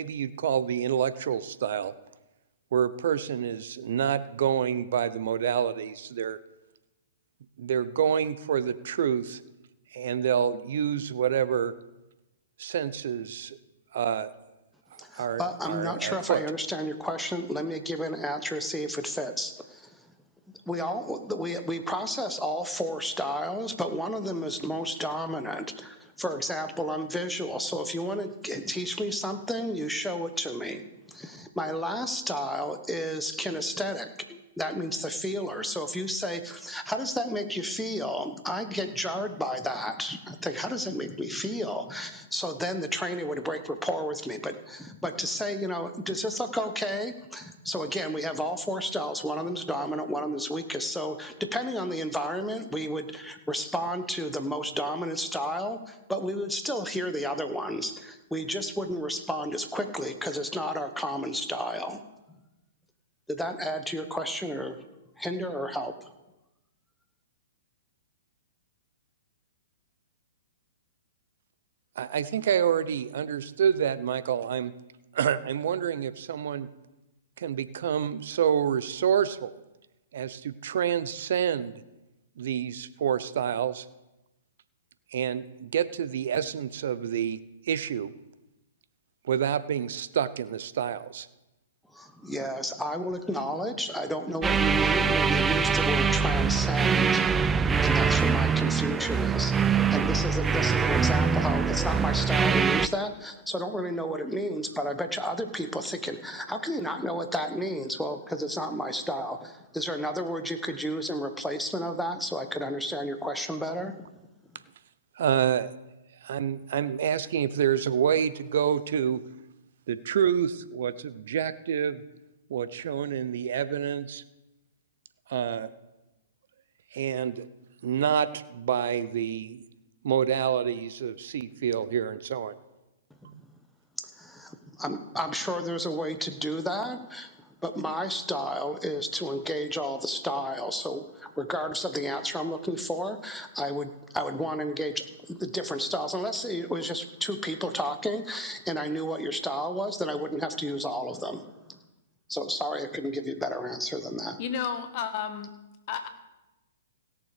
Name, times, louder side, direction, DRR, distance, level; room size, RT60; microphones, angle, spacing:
voice 1, 0.0-1.9 2.7-6.4 7.6-9.4 9.9-11.7 12.6-13.6 13.9-14.3 15.1-16.4 72.0-74.7 75.1-76.7 77.4-79.5 80.1-81.7 82.4-83.9 85.1-87.4 87.7-88.1 89.2-91.3 115.2-115.7 116.2-119.2 119.9-122.0 122.5-124.2 125.3-125.7 126.9-127.5 127.8-129.6 130.0-132.5 133.2-133.4, right 9 dB, 60° right, 15 dB, 0.8 m, -27 dB
voice 2, 15.0-20.0 20.7-30.8 31.1-62.0 63.3-64.8 65.2-65.9 91.9-114.1 134.2-151.5 152.3-154.4, equal, ahead, 5 dB, 1.2 m, -32 dB
sound 1, 94.4-102.9, right 6 dB, 15° right, 0.4 m, -24 dB
voice 3, 154.4-155.6 155.9-156.1, left 8 dB, 45° left, 8 dB, 1.5 m, -32 dB
17.0 x 6.9 x 5.1 m, 1.0 s
hypercardioid pair, 125°, 0 cm